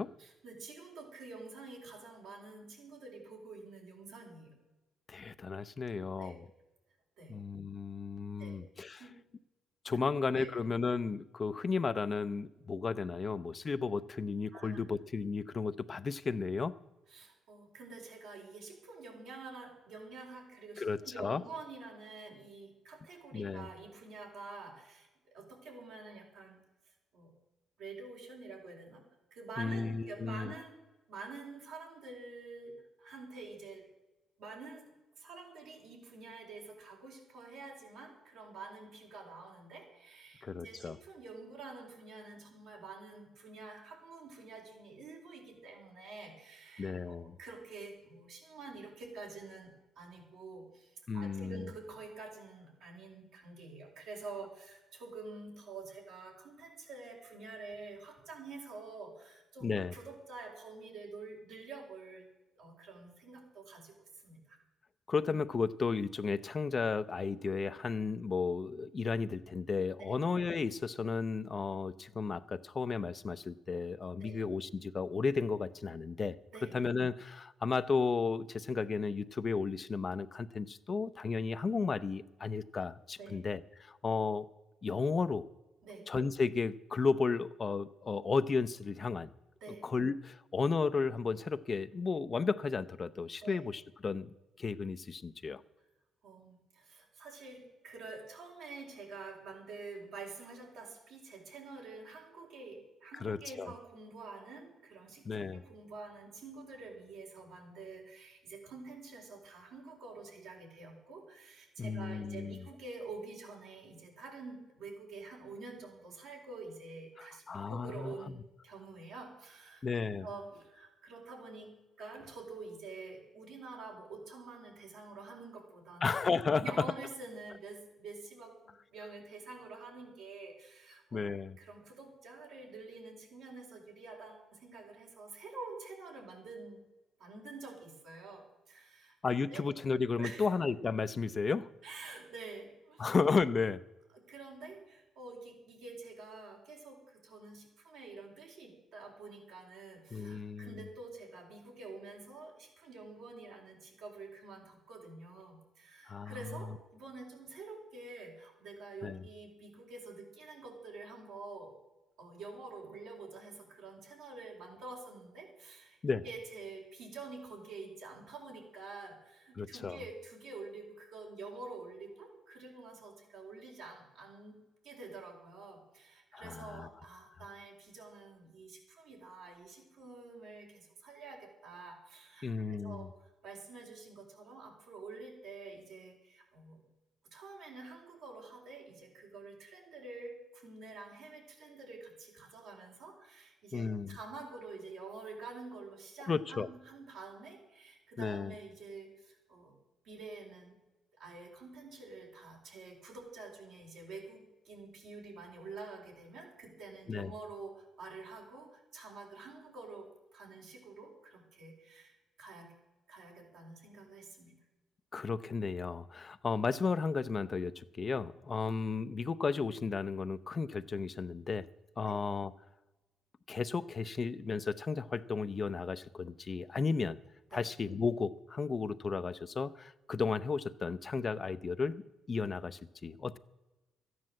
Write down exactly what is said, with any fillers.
네, 지금도 그 영상이 가장 많은 친구들이 보고 있는 영상이에요. 대단하시네요. 네. 네. 음. 네. 그 조만간에 네. 그러면은 그 흔히 말하는 뭐가 되나요? 뭐 실버 버튼이니 골드 아. 버튼이니 그런 것도 받으시겠네요? 어 근데 제가 이게 식품 영양하나 영양학 그리고 그렇죠. 식품연구원이라는 이 네. 카테고리가 이 분야가 어떻게 보면은 약간 어 레드 오션이라고 해야 되나? 그 많은 음. 그 많은 많은 사람들한테 이제 많은 사람들이 이 분야에 대해서 가고 싶어 해야지만 그런 많은 뷰가 나오는데 이제 그렇죠. 식품 연구라는 분야는 정말 많은 분야 학문 분야 중에 일부이기 때문에 어 네. 그렇게 뭐 십만 이렇게까지는 아니고 아직은 음. 그 거기까지는 아닌 단계예요. 그래서 조금 더 제가 콘텐츠의 분야를 확장해서 좀 더 네. 구독자의 범위를 놀 늘려볼 어 그런 생각도 가지고 있습니다. 그렇다면 그것도 일종의 창작 아이디어의 한 뭐 일환이 될 텐데 네. 언어에 있어서는 어 지금 아까 처음에 말씀하실 때 어 미국에 네. 오신 지가 오래된 것 같지는 않은데 네. 그렇다면은 아마도 제 생각에는 유튜브에 올리시는 많은 콘텐츠도 당연히 한국말이 아닐까 네. 싶은데 어 영어로 네. 전 세계 글로벌 어 어 audience를 향한 어 네. 걸 언어를 한번 새롭게 뭐 완벽하지 않더라도 시도해 네. 보실 그런 계획은 있으신지요? 어 사실 그럴 처음에 제가 만든 말씀하셨다시피 제 채널은 한국에 그렇죠. 한국에서 공부하는 그런 식품을 네. 공부하는 친구들을 위해서 만든 이제 콘텐츠여서 다 한국어로 제작이 되었고 제가 이제 음. 미국에 오기 전에 이제 다른 외국에 한 오 년 정도 살고 이제 다시 미국으로 아. 온 경우에요. 네. 그래서 그렇다 보니까 저도 이제 우리나라 뭐 오천만을 대상으로 하는 것보다는 영어를 쓰는 몇 몇십억 명을 대상으로 하는 게 어 네. 그런 구독자를 늘리는 측면에서 유리하다는 생각을 해서 새로운 채널을 만든 만든 적이 있어요. 아 네. 유튜브 채널이 그러면 또 하나 있단 말씀이세요? 네. 네. 어 그런데 어 이게 이게 제가 계속 그 저는 식품에 이런 뜻이 있다 보니까는 근데 음. 또 제가 미국에 오면서 식품연구원이라는 직업을 그만뒀거든요. 그래서 아. 이번에 좀 새롭게 내가 네. 여기 미국에서 느끼는 것들을 한번 어 영어로 올려보자 해서 그런 채널을 만들었었는데 네. 이게 제 비전이 거기에 있지 않다 보니까 두 그렇죠. 개 두 개 올리고 그건 영어로 올리고 그리고 나서 제가 올리지 않 않게 되더라고요. 아. 그래서 '아 나의 비전은 이 식품이다. 이 식품을 계속 살려야겠다.' 그래서 음. 말씀해 주신 것처럼 앞으로 올릴 때 이제 어 처음에는 한국어로 하되 이제 그거를 트렌드를 국내랑 해외 트렌드를 같이 가져가면서 이제 음. 자막으로 이제 영어를 까는 걸로 시작을 한 그렇죠. 한 다음에 네. 그다음에 이제 어 미래에는 아예 콘텐츠를 다 제 구독자 중에 이제 외국인 비율이 많이 올라가게 되면 그때는 네. 영어로 말을 하고 자막을 한국어로 다는 식으로 그렇게 가야겠 가야겠다는 생각을 했습니다. 그렇겠네요. 어 마지막으로 한 가지만 더 여쭙게요. 엄 미국까지 오신다는 거는 큰 결정이셨는데 네. 어 계속 계시면서 창작 활동을 이어나가실 건지 아니면 네. 다시 모국 한국으로 돌아가셔서 그동안 해 오셨던 창작 아이디어를 이어나가실지 어떻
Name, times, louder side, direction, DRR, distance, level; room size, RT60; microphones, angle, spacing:
voice 1, 0.2-4.6 6.2-6.4 7.2-7.4 8.4-8.6 9.0-9.3 9.9-10.1 10.3-10.5 14.5-14.9 17.1-26.6 27.1-27.3 27.8-30.8 31.1-33.9 34.4-34.9 35.2-62.3 62.6-63.9 64.2-64.6 74.2-74.4 76.5-76.7 83.2-83.4 85.8-86.1 89.6-89.8 93.4-93.6 96.2-119.8 120.2-126.1 126.5-131.3 131.6-136.8 137.2-139.6 140.2-140.5 141.8-143.1 144.1-161.8 162.2-186.8 187.3-199.8 200.0-200.8 201.1-212.7 213.1-214.5 222.1-222.2 227.5-227.6, right 3 dB, 85° right, -1 dB, 4.3 m, -48 dB
voice 2, 5.1-6.4 7.3-9.0 9.8-16.7 20.8-21.4 23.3-23.7 29.6-30.5 40.4-41.0 46.8-47.4 51.1-51.6 59.6-59.9 65.1-76.4 76.7-84.5 84.8-85.5 86.1-89.3 89.8-95.6 103.1-103.7 105.2-105.6 111.8-112.6 117.5-118.3 119.8-120.3 126.0-126.6 131.1-131.6 139.2-141.7 143.0-143.8 150.1-150.9 156.1-156.3 159.0-159.2 166.0-166.2 169.6-170.0 176.3-176.9 182.4-183.1 193.7-194.2 196.3-196.7 198.2-198.5 207.1-207.3 215.1-221.7 222.0-222.5 223.5-227.2 227.5-233.4, left 4 dB, 40° left, 13 dB, 0.6 m, -34 dB
13.5 x 9.5 x 7.6 m, 1.1 s
cardioid pair, 90°, 0 cm